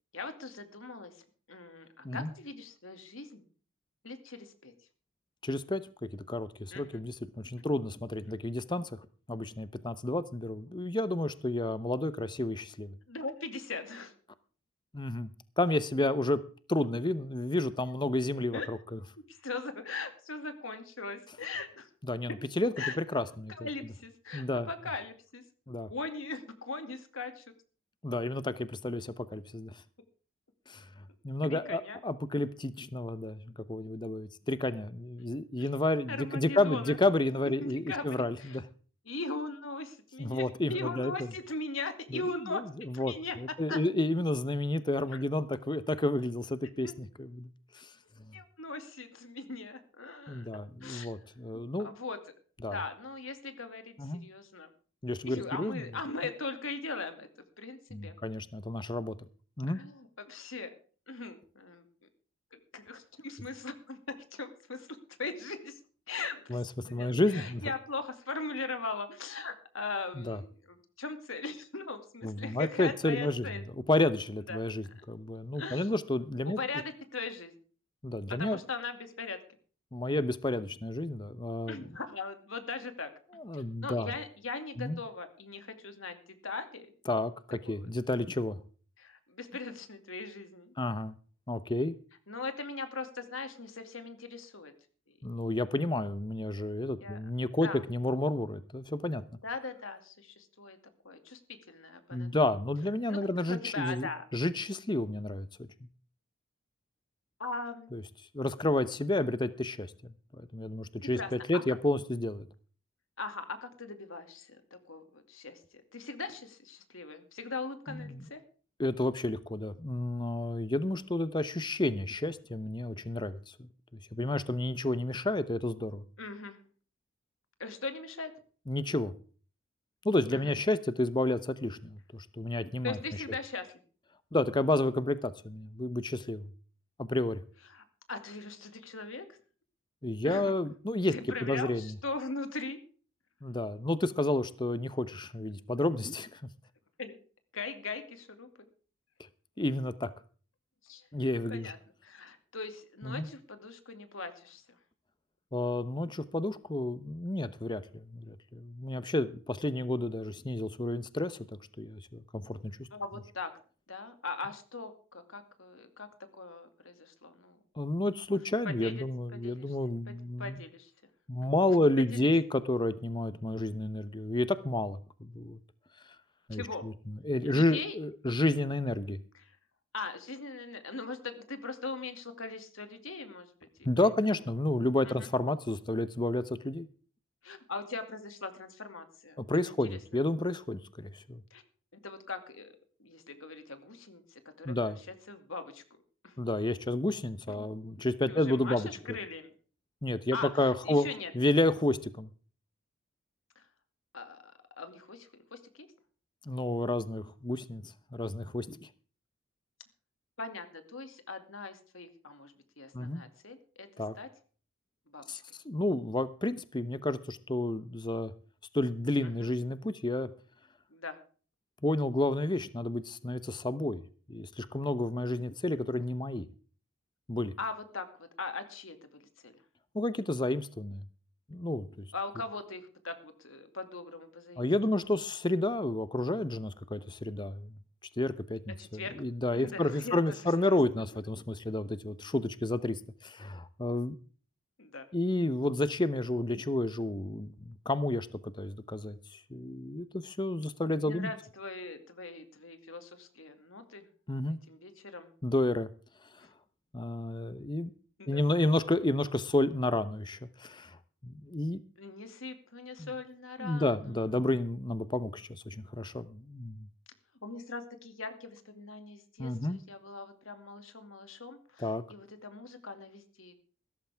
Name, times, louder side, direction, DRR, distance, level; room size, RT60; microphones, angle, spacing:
voice 1, 0.1-1.1 1.5-3.4 4.0-4.7 6.7-7.0 7.6-7.7 13.1-14.1 18.5-18.7 19.3-21.9 22.8-23.0 23.5-25.4 25.9-27.4 31.4-32.0 35.6-35.7 36.1-37.0 37.6-38.6 39.1-42.6 42.9-43.4 43.7-43.8 46.8-46.9 48.3-50.5 50.8-51.2 51.8-52.2 52.6-54.7 55.2-57.3 57.6-58.2 59.7-60.8 61.1-61.8 62.5-65.8 66.1-73.6 74.5-74.6 75.5-75.9 76.5-77.5 78.4-79.4 81.7-83.1 83.5-86.9 87.7-87.9 89.0-90.7 92.3-94.7 97.0-97.2 97.6-97.8 99.4-100.8 101.0-102.3 103.1-104.2 107.4-107.9 111.1-111.6 113.2-115.6 115.9-118.4 126.2-126.6 127.6-128.3 130.3-130.5 132.8-133.8 137.7-139.4 140.2-140.5 141.1-142.8 147.0-147.2 147.5-148.5 150.8-151.0 151.5-151.8 152.0-154.6 162.9-163.5 163.9-166.1 166.4-167.6 168.3-169.0 169.3-169.8 170.1-170.9 171.4-171.5 172.1-172.3 176.5-176.9 177.4-177.9 179.9-183.5 184.0-184.1 185.0-185.3 187.4-190.0 191.5-191.6 191.9-192.7 193.0-194.9 195.3-196.3 197.6-197.7 198.3-199.5 200.3-201.3 203.6-203.7 204.1-205.9 210.4-213.9 214.1-214.3 215.1-215.4 219.2-219.5 220.9-221.2 227.6-229.6 232.1-234.7 238.8-239.1 239.5-240.2 244.8-245.1 251.0-254.1 254.5-255.3 256.4-256.5 258.2-258.4 262.0-264.5 267.4-273.6, left 4 dB, 90° left, 9 dB, 2.3 m, -40 dB
voice 2, 5.4-5.8 6.1-7.2 7.4-8.9 9.3-12.9 14.9-15.3 15.6-16.4 16.7-19.0 22.1-23.5 24.3-24.7 25.7-25.9 28.0-29.7 30.7-30.8 31.2-38.6 40.2-41.1 42.1-42.2 42.5-42.6 42.9-43.1 43.4-47.5 47.7-47.9 50.3-51.9 52.6-52.8 54.0-54.3 55.0-55.8 57.9-59.1 59.6-59.8 66.5-67.7 70.2-70.4 72.2-73.5 73.7-76.6 78.0-78.6 79.9-81.8 83.4-84.1 84.8-85.0 87.1-88.6 90.8-91.1 91.5-91.9 95.2-99.2 102.1-105.7 107.9-108.0 108.3-112.5 117.9-118.3 118.8-123.7 124.1-126.1 128.7-129.1 130.0-133.0 134.3-136.5 137.0-137.4 140.0-141.1 141.4-141.9 143.4-146.4 149.6-150.1 151.1-151.7 153.0-153.3 155.5-162.9 167.8-170.6 171.3-175.6 176.5-176.9 177.2-179.2 183.8-186.9 189.4-191.4 194.6-195.0 196.4-198.9 200.0-201.1 201.3-202.3 206.5-208.9 212.9-213.2 214.0-214.1 215.3-215.4 215.6-218.3 218.7-220.3 221.8-224.0 224.3-226.5 227.3-227.5 229.9-231.0 231.5-232.1 234.6-237.8 238.2-244.1 245.1-251.3 254.3-254.6 255.4-255.9 256.9-257.9 258.3-261.0 261.2-261.8 263.0-263.1 263.6-266.9 269.4-269.8 271.8-272.0, left 1 dB, 20° left, 15 dB, 0.8 m, -31 dB
16.5 x 13.5 x 3.5 m, 0.40 s
head